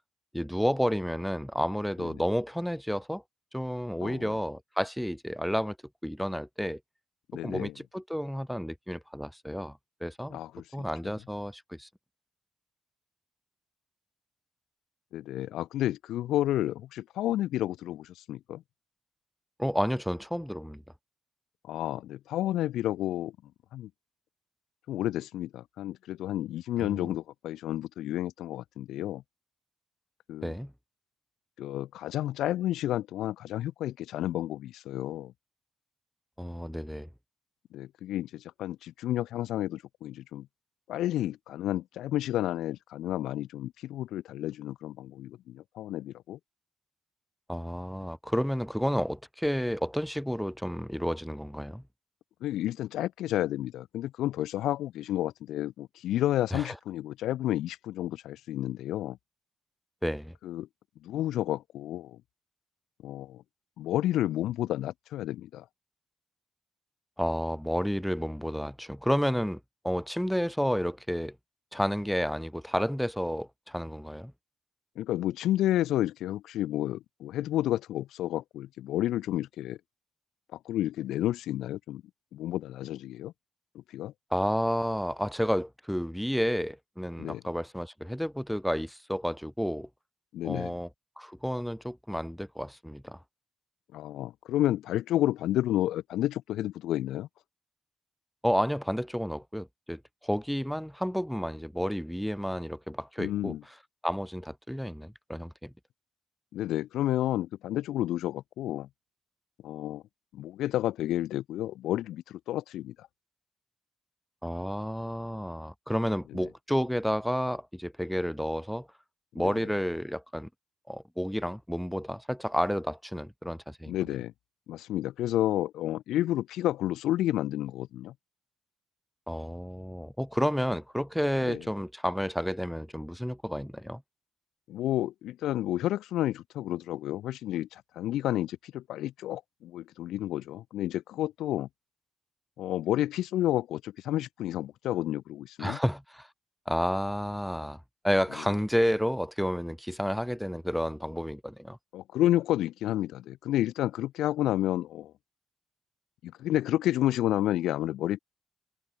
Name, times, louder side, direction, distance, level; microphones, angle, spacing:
voice 1, 0.3-3.2 3.5-5.8 6.0-6.8 7.3-10.4 10.7-11.9 19.6-20.8 26.8-27.1 30.4-30.7 36.4-37.1 47.5-51.8 56.5-56.7 60.0-60.3 67.2-71.4 71.7-74.3 84.3-89.9 90.4-90.9 91.2-93.2 98.4-103.6 104.0-105.7 114.4-118.9 119.3-120.5 120.9-123.9 129.3-134.0 145.6-146.3 146.7-151.8, equal, ahead, 0.9 m, -31 dB
voice 2, 4.0-4.3 7.3-7.7 10.3-10.8 15.1-18.6 21.6-23.3 23.7-23.9 24.9-29.2 30.3-30.5 31.6-35.3 37.7-40.5 40.9-46.4 52.4-59.2 60.4-60.7 61.0-62.2 63.0-63.4 63.8-65.7 75.0-79.8 80.5-82.0 82.3-83.3 83.9-84.1 87.2-87.4 90.3-90.7 93.9-97.3 103.2-103.6 106.5-108.9 109.6-110.0 110.3-113.1 119.4-119.5 123.9-124.3 124.7-128.1 131.4-131.7 134.7-141.7 142.6-145.8 151.9-155.1 156.2-158.2, left 13 dB, 80° left, 0.9 m, -31 dB
hypercardioid pair, 40°, 0 cm